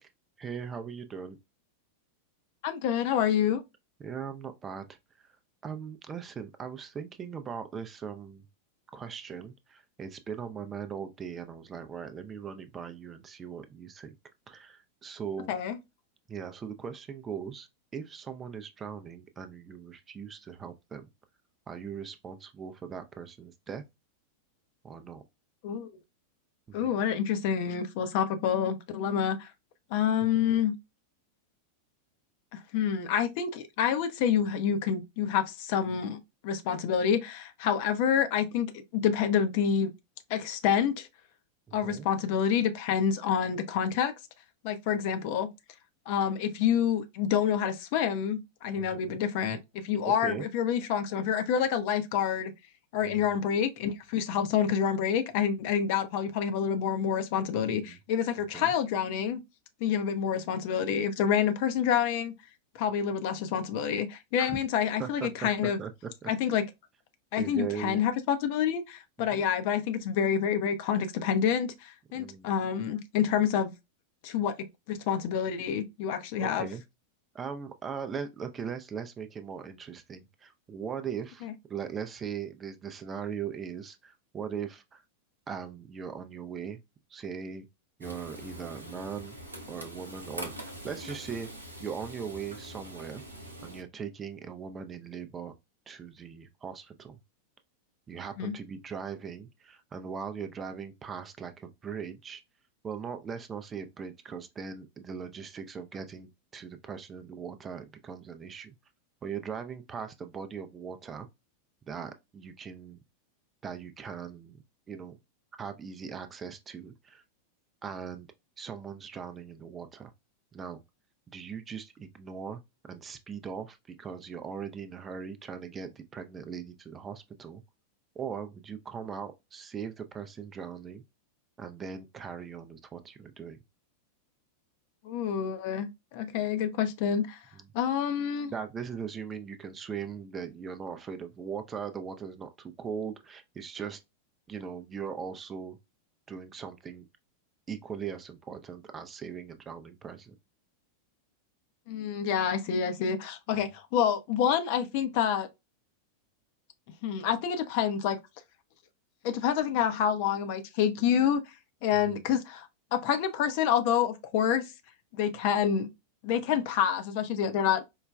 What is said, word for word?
Hey, how are you doing? I'm good. How are you? Yeah, I'm not bad. Um, listen, I was thinking about this um question. It's been on my mind all day, and I was like, right, let me run it by you and see what you think. So, Okay. yeah, so the question goes, if someone is drowning and you refuse to help them, are you responsible for that person's death or no? Ooh, ooh, what an interesting philosophical dilemma. Um, hmm, I think I would say you you can you have some responsibility. However, I think depend the, the extent of Mm-hmm. responsibility depends on the context. Like for example, um, if you don't know how to swim, I think that would be a Mm-hmm. bit different. If you are, Okay. if you're a really strong swimmer, if you're if you're like a lifeguard or and you're on Mm-hmm. break and you refuse to help someone because you're on break, I think I think that would probably probably have a little bit more more responsibility. Mm-hmm. If it's like your Okay. child drowning, I think you have a bit more responsibility. If it's a random person drowning, probably a little bit less responsibility. You know what I mean? So I, I feel like it kind of I think like I I think you get can you. have responsibility, but I, Mm-hmm. yeah, but I think it's very, very, very context dependent, and Mm. um, in terms of to what responsibility you actually have. Okay. Um, uh, let okay, let's let's make it more interesting. What if, Okay. like, let's say the the scenario is, what if um you're on your way, say you're either a man or a woman, or let's just say you're on your way somewhere and you're taking a woman in labor to the hospital. You happen to Mhm. be driving, and while you're driving past like a bridge, well, not let's not say a bridge because then the logistics of getting to the person in the water becomes an issue. But you're driving past a body of water that you can that you can, you know, have easy access to, and someone's drowning in the water. Now, do you just ignore and speed off because you're already in a hurry trying to get the pregnant lady to the hospital? Or would you come out, save the person drowning, and then carry on with what you were doing? Ooh, okay, good question. Mhm. Um, That this is assuming you can swim, that you're not afraid of water, the water is not too cold. It's just, you know, you're also doing something equally as important as saving a drowning person. mm, yeah, I see, I see. Okay, well, one, I think that, hmm, I think it depends. Like, it depends, I think, on how long it might take you, and Mm, because a pregnant person, although of course they can they can pass, especially if they're not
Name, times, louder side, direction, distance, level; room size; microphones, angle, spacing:
voice 1, 0.4-1.4 4.0-5.0 5.2-5.3 5.6-8.4 8.9-14.1 14.5-15.5 16.3-21.1 21.7-23.8 24.8-25.2 26.7-26.8 30.3-30.4 41.7-42.1 48.7-49.2 50.1-50.5 53.0-53.3 57.5-58.0 58.5-58.7 64.4-64.6 65.0-65.5 65.8-66.3 67.4-68.0 69.3-69.4 72.1-72.5 76.4-76.8 77.3-85.0 85.5-86.8 87.1-87.7 88.0-89.4 89.7-90.5 90.8-91.5 91.8-93.2 93.6-95.5 95.9-97.2 98.1-102.4 102.8-108.8 109.2-111.3 111.9-113.0 113.6-114.6 114.9-115.2 115.6-117.2 117.8-118.3 118.6-120.1 120.5-120.8 121.3-127.6 128.2-131.0 131.6-133.6 137.5-137.6 138.5-144.0 144.5-145.8 146.3-147.1 147.7-150.3 153.5-153.7 161.9-162.3, right 7 dB, 20° right, 0.4 m, -40 dB
voice 2, 2.6-3.6 15.5-15.8 25.6-25.9 26.7-29.5 29.9-30.7 32.5-39.9 40.3-41.1 41.7-44.1 44.6-45.5 46.1-52.5 52.9-59.4 59.8-62.3 62.7-65.8 66.3-66.6 67.3-73.7 74.2-74.5 74.9-76.7 81.4-81.5 98.4-98.5 135.0-137.4 137.7-138.5 151.9-155.5 157.0-158.2 159.2-161.5 161.8-164.6 165.1-165.9 166.2-167.8, left 8 dB, 45° left, 0.5 m, -28 dB
Frying (food), 88.0-93.8, right 1 dB, 80° right, 0.6 m, -43 dB
4.7 x 2.2 x 2.2 m
figure-of-eight pair, 90°, 0 cm